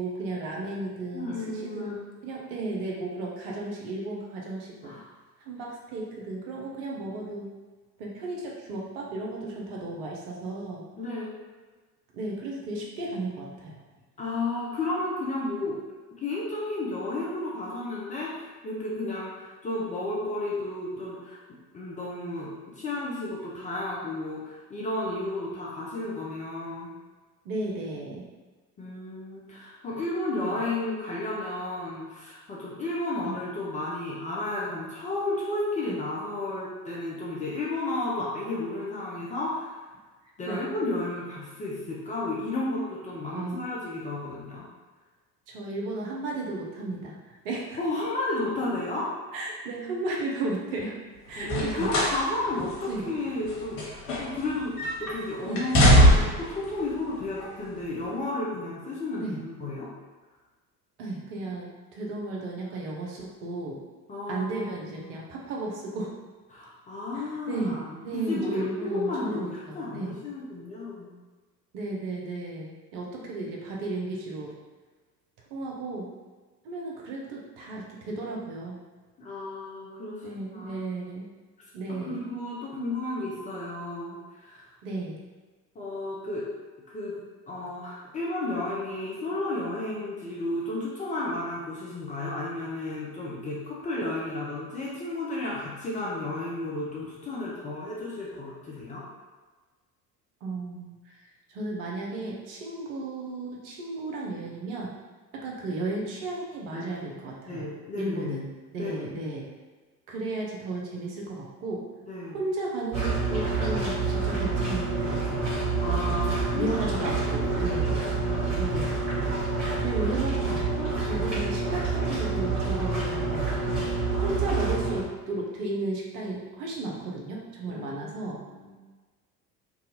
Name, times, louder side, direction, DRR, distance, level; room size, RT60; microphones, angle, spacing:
voice 1, 0.0-2.0 2.2-4.9 5.5-7.5 8.0-10.8 12.1-13.8 27.4-28.2 30.4-30.6 33.2-33.3 40.5-40.6 43.3-43.6 45.5-47.8 49.3-50.9 51.3-51.9 52.9-53.0 55.4-55.6 59.2-59.4 61.0-63.8 64.3-66.1 67.2-67.8 68.0-70.1 71.7-74.5 75.5-76.1 76.6-78.8 80.2-81.3 81.7-82.2 84.8-85.2 100.4-101.1 101.5-104.9 105.3-107.6 108.0-108.4 108.7-109.4 110.1-111.8 112.3-115.5 116.6-118.0 118.5-119.0 119.8-123.4 124.2-128.4, right 2 dB, 55° right, -2 dB, 0.8 m, -34 dB
voice 2, 1.1-2.0 4.8-5.1 11.0-11.3 14.2-15.8 16.2-21.4 21.7-26.9 28.8-39.8 40.4-44.7 47.8-49.1 51.4-54.7 55.0-59.9 64.1-65.3 66.5-71.1 73.2-73.4 79.2-80.9 81.9-84.7 85.8-86.5 86.9-99.0 106.7-107.0 107.5-108.4 108.8-109.2 112.1-112.4 115.8-117.0 117.4-117.5 118.1-118.9 119.6-120.0 123.6-123.9 127.7-128.8, left 2 dB, 15° left, -6 dB, 0.4 m, -33 dB
sound 1, 51.4-52.2 52.6-52.7 53.5-54.5 54.8-55.1 55.6-56.5 57.4-57.5, equal, 65° left, 0.9 m, -20 dB
sound 2, 112.9-125.0, right 3 dB, 35° right, 1.3 m, -27 dB
2.7 x 2.3 x 2.8 m, 1.3 s
figure-of-eight pair, 65°, 47 cm